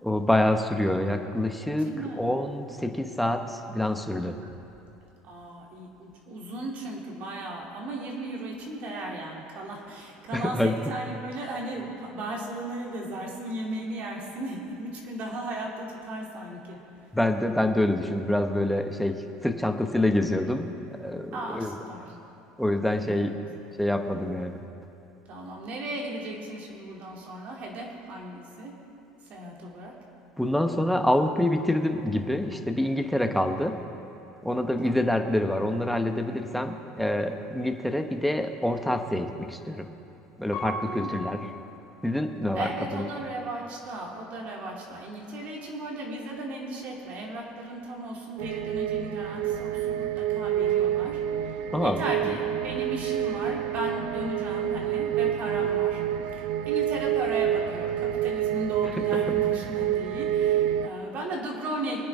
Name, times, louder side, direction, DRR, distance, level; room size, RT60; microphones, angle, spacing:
voice 1, 0.0-1.9 2.2-4.4 10.3-10.7 17.1-20.7 21.0-21.7 22.6-23.3 23.8-24.6 30.4-33.8 34.4-39.9 40.4-41.4 42.0-43.1 51.7-52.0 59.3-59.4, left 1 dB, ahead, 5 dB, 0.9 m, -26 dB
voice 2, 1.8-2.3 4.4-4.5 5.2-16.8 21.3-22.1 22.9-23.2 25.3-28.7 29.3-29.9 34.8-35.0 40.9-41.4 42.5-51.2 51.5-56.0 56.4-62.0, right 1 dB, 50° right, -1 dB, 2.8 m, -36 dB
Piano, 40.5-43.3 43.9-44.6, equal, 55° left, 3.4 m, -40 dB
sound 1, 48.4-60.9, right 11 dB, 75° right, 0.5 m, -28 dB
23.5 x 9.6 x 3.6 m, 3.0 s
cardioid pair, 135°, 4 cm